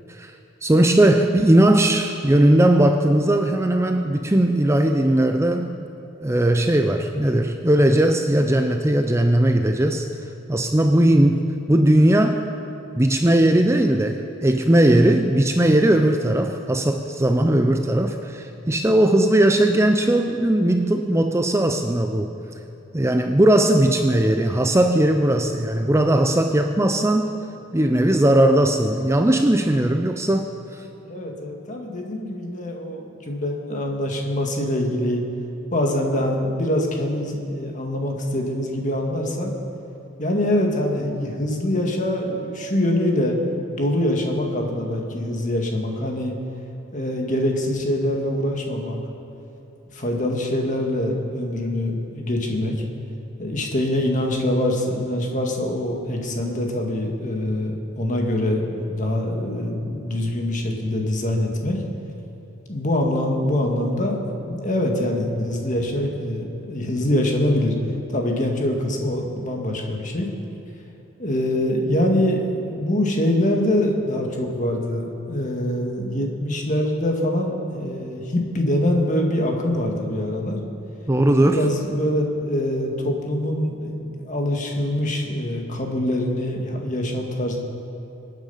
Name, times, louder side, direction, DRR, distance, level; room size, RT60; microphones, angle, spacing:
voice 1, 0.6-5.8 6.2-10.1 10.5-12.4 12.9-22.3 22.9-27.3 27.7-30.8 81.1-81.7, right 1 dB, 15° right, 5 dB, 0.5 m, -18 dB
voice 2, 31.1-35.2 35.7-39.5 40.2-43.4 43.7-46.3 46.9-49.0 49.9-52.7 53.4-61.8 62.7-67.7 68.1-70.3 71.2-80.6 81.5-87.6, left 1 dB, 35° left, 1 dB, 1.9 m, -24 dB
24.5 x 9.3 x 5.6 m, 3.0 s
head